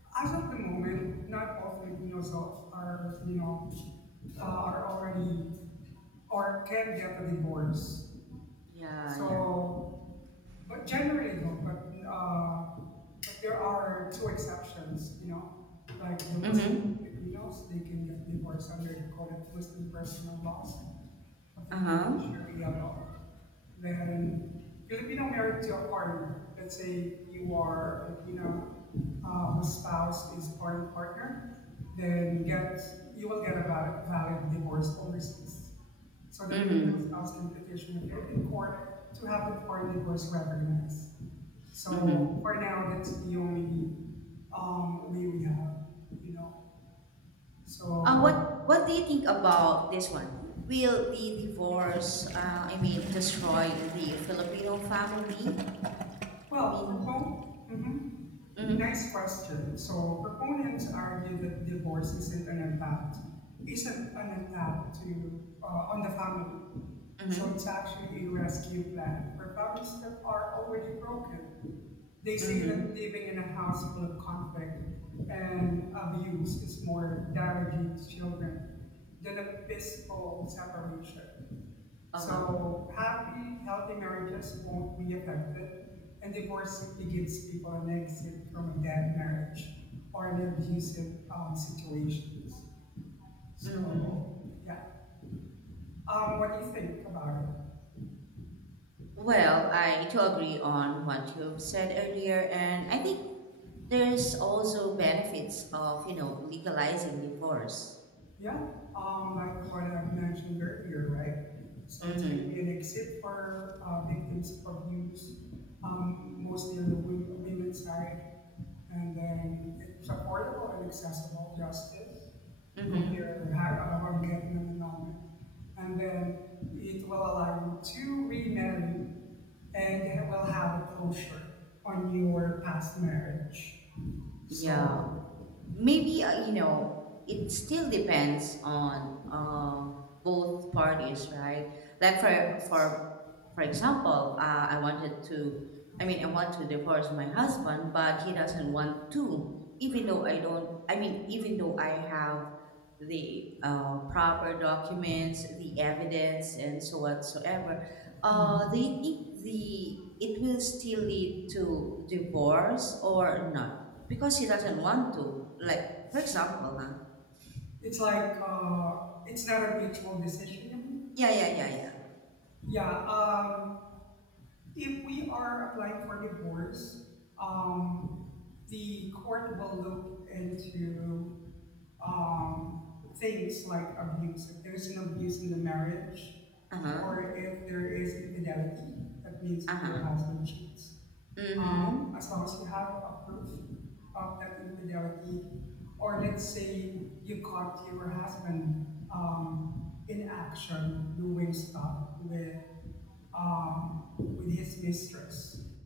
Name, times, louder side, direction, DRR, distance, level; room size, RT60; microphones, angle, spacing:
voice 1, 0.1-3.9 4.4-5.5 6.3-8.0 9.2-9.8 10.7-12.7 13.2-15.5 15.9-16.6 17.2-20.7 21.6-23.0 23.8-24.4 24.9-28.6 28.9-31.4 31.9-35.5 36.4-36.7 37.1-40.9 41.2-41.3 41.7-43.9 44.5-45.8 46.2-46.5 47.7-48.4 50.3-50.4 52.3-52.4 56.5-57.3 57.7-58.3 58.6-63.1 63.6-66.6 67.3-71.7 72.2-74.8 75.1-78.7 79.2-81.3 82.2-85.7 86.2-89.7 90.1-92.6 93.0-93.1 93.6-94.2 94.6-94.8 95.2-95.4 96.1-97.5 97.9-98.1 103.7-103.9 108.4-111.7 112.0-115.5 115.8-118.2 118.9-122.1 122.8-125.2 125.8-126.4 126.7-129.1 129.7-131.5 131.8-134.2 134.5-135.1 135.4-135.7 137.3-137.5 138.9-139.0 142.8-142.9 145.9-146.0 155.0-155.2 155.7-155.8 157.5-157.6 158.3-158.7 161.0-161.1 161.6-161.8 162.3-162.4 166.1-166.4 167.8-169.0 169.3-171.0 172.6-173.7 174.8-177.0 177.4-178.1 178.7-180.0 180.3-181.3 182.0-182.8 183.0-186.3 186.9-190.9 191.6-193.6 194.1-195.6 196.0-198.8 199.1-199.7 200.1-202.6 203.3-205.6, left 1 dB, 90° left, -1 dB, 1.8 m, -35 dB
voice 2, 8.7-9.5 16.4-16.8 21.7-22.3 36.5-37.0 41.9-42.3 48.0-48.3 48.7-55.6 56.6-57.1 58.6-58.8 67.2-67.5 72.4-72.9 82.1-82.5 93.6-94.2 99.2-103.2 103.9-107.9 112.0-112.5 122.8-123.2 134.5-135.0 135.7-136.9 137.3-139.9 140.2-143.0 143.6-145.5 146.0-149.4 149.8-152.5 153.0-163.7 164.2-165.8 166.1-167.0 171.2-172.0 186.7-187.1 189.7-190.0 191.4-192.0, right 2 dB, 65° right, 5 dB, 0.9 m, -30 dB
Gurgling / Toilet flush, 51.7-56.6 57.4-57.5, right 3 dB, 40° right, 0.4 m, -41 dB
13.0 x 5.3 x 3.1 m, 1.3 s
head